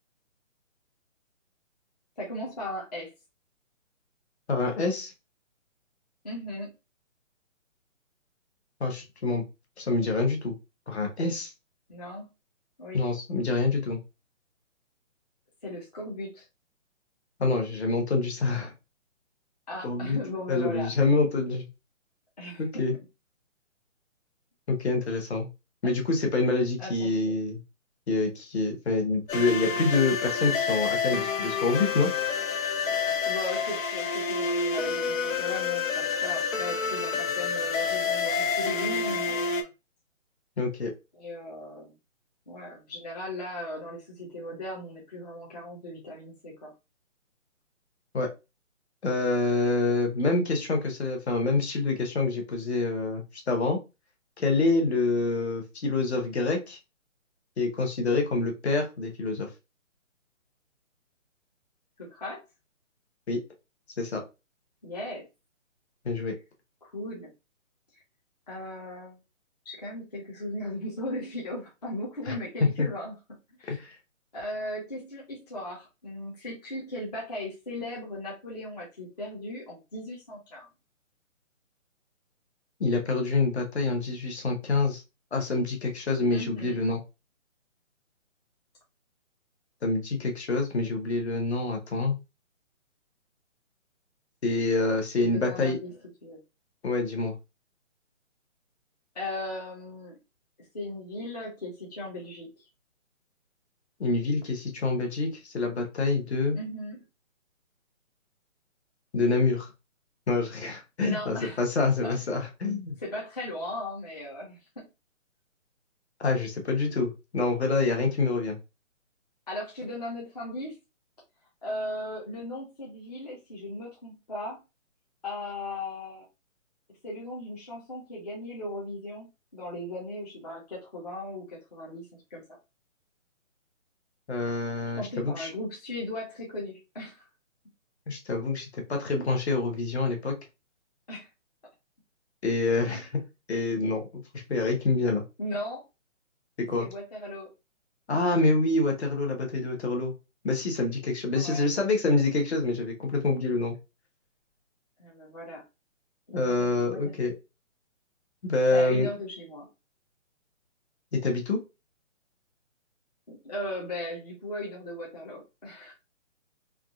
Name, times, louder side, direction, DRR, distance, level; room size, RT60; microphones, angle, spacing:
voice 1, 2.2-3.1 6.2-6.7 11.9-12.3 12.8-13.1 15.6-16.5 19.7-20.9 22.4-22.8 26.8-27.3 33.3-39.7 41.1-41.9 42.5-46.7 62.0-62.4 64.8-65.3 66.8-67.3 68.5-69.2 69.6-73.8 74.3-80.7 86.3-86.8 95.2-96.4 99.1-100.2 100.7-102.5 106.5-107.0 111.0-111.6 112.0-112.2 113.0-114.9 119.5-120.8 121.6-124.6 125.2-126.3 127.0-132.4 135.0-137.2 141.1-141.3 142.8-143.1 145.4-145.8 146.8-147.5 151.3-151.7 155.0-155.6 156.3-157.3 158.7-159.7 163.3-165.9, left 1 dB, 30° left, -4 dB, 0.6 m, -37 dB
voice 2, 4.5-5.1 8.8-9.4 9.8-10.5 10.9-11.5 12.9-14.0 17.4-18.7 19.8-20.2 20.5-21.7 22.6-22.9 24.7-25.5 25.8-27.6 28.1-32.1 40.6-40.9 48.1-48.3 49.0-53.8 54.4-56.8 57.6-59.5 63.3-63.4 64.0-64.2 66.0-66.3 72.3-72.4 72.8-72.9 73.7-73.9 82.8-85.0 85.3-87.0 89.8-92.1 94.4-95.8 96.8-97.3 104.0-106.6 109.1-109.7 110.3-113.0 116.2-118.6 134.3-135.5 138.1-140.3 142.4-143.1 143.5-144.1 144.5-145.2 146.7-146.9 148.1-150.2 150.4-153.7 156.3-157.3 158.4-159.1 161.1-161.6, left 3 dB, 55° left, 3 dB, 1.0 m, -26 dB
sound 1, 29.3-39.6, left 5 dB, 80° left, 0.7 m, -28 dB
3.6 x 2.4 x 2.3 m, 0.26 s
hypercardioid pair, 170°, 39 cm